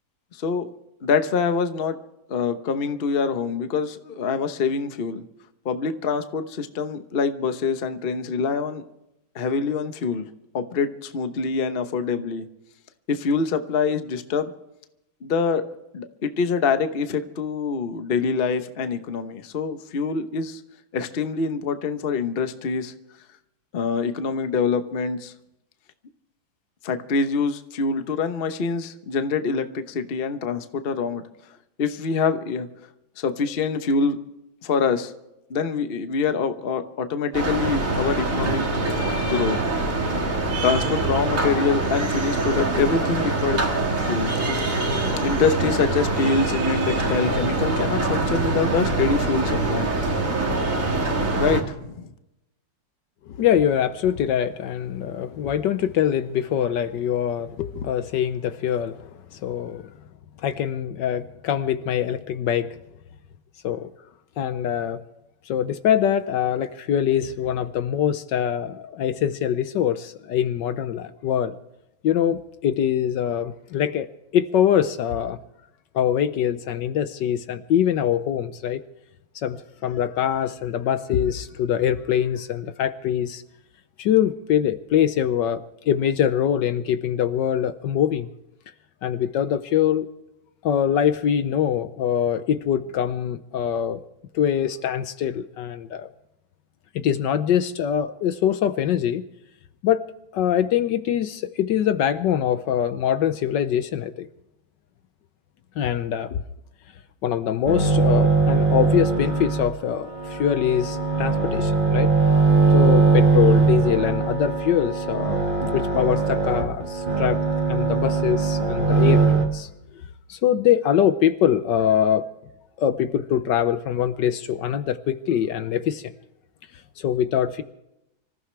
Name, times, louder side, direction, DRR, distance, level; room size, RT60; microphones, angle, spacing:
voice 1, 0.3-0.7 1.0-2.0 2.3-5.2 5.6-8.8 9.3-10.3 10.5-12.5 13.1-14.5 15.2-15.6 15.9-20.6 20.9-22.9 23.7-25.3 26.8-31.2 31.8-32.7 33.2-34.2 34.6-35.1 35.5-38.7 39.2-39.6 40.6-43.6 44.0-44.4 45.2-49.9 51.4-52.1, left 5 dB, 40° left, 9 dB, 0.9 m, -25 dB
sound 1, 37.3-51.6, right 2 dB, 40° right, 2.4 m, -24 dB
voice 2, 53.4-59.8 60.4-62.8 63.6-63.9 64.4-65.0 65.5-71.6 72.0-74.1 74.3-75.4 75.9-78.8 79.4-83.4 84.0-88.3 89.0-90.1 90.6-94.0 94.3-96.1 96.9-99.2 99.8-100.0 100.3-104.3 105.8-106.4 107.2-112.1 112.7-115.4 115.7-117.4 117.7-119.7 120.3-122.3 122.8-126.0 127.0-127.6, left 9 dB, 70° left, 11 dB, 1.3 m, -23 dB
sound 2, 107.7-109.7 110.0-119.5, right 4 dB, 25° right, 1.9 m, -20 dB
26.0 x 15.0 x 3.3 m, 0.88 s
omnidirectional pair, 2.1 m